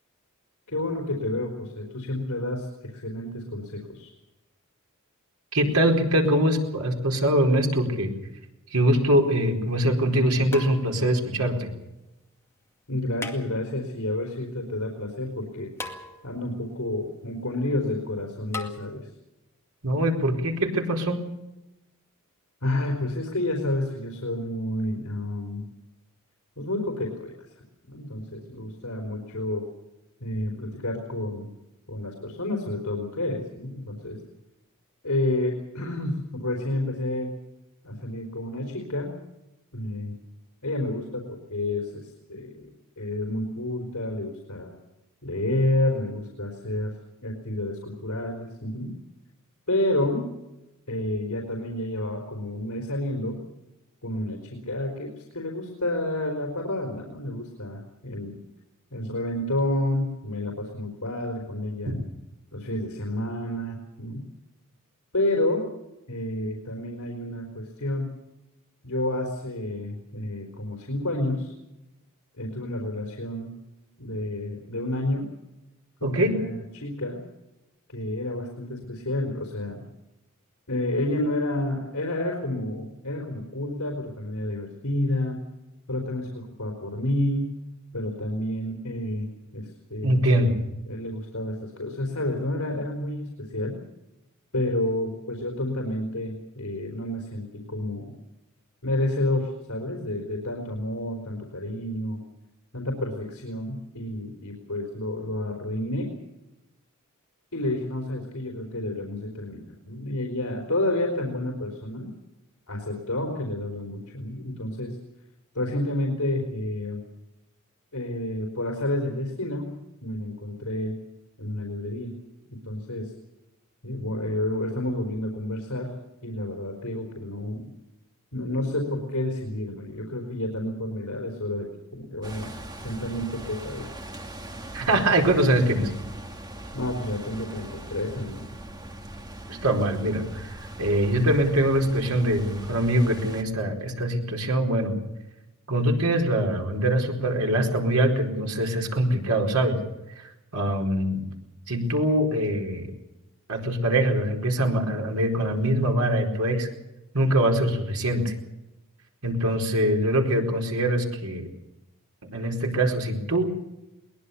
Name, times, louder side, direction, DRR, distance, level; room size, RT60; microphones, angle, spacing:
voice 1, 0.7-4.1 12.9-15.7 16.2-19.0 22.6-25.6 26.6-27.3 27.9-29.6 30.2-31.5 31.9-34.2 35.0-37.3 37.8-39.1 39.7-40.1 40.6-44.7 45.2-46.9 47.2-48.9 49.7-50.2 50.9-53.4 54.0-58.4 58.9-61.9 62.5-64.3 65.1-65.6 66.1-68.1 68.8-71.5 72.4-73.5 74.0-75.3 76.0-77.2 77.9-79.8 80.7-85.4 85.9-87.5 87.9-89.3 89.5-90.2 90.9-93.8 94.5-98.2 98.8-102.2 102.7-106.1 107.5-112.1 112.7-115.0 115.5-117.0 117.9-119.7 120.0-120.9 121.4-122.1 122.6-123.1 123.8-125.9 126.2-127.7 128.3-133.9 136.7-138.5, left 1 dB, 75° left, 1 dB, 4.2 m, -30 dB
voice 2, 5.5-8.1 8.7-11.7 19.8-21.2 61.9-62.0 76.0-76.4 90.0-90.6 134.7-135.9 139.5-145.0 145.7-149.8 150.2-151.3 151.7-152.9 153.5-156.7 157.1-158.3 159.2-161.5 162.3-163.5, right 1 dB, 90° right, 2 dB, 4.5 m, -23 dB
sound 1, 9.1-9.2 10.5-11.2 13.2-13.9 15.8-16.6 18.5-18.7, left 3 dB, 10° left, 2.2 m, -38 dB
sound 2, 132.2-143.4, right 1 dB, 20° right, 2.1 m, -40 dB
22.5 x 20.0 x 7.0 m, 0.95 s
head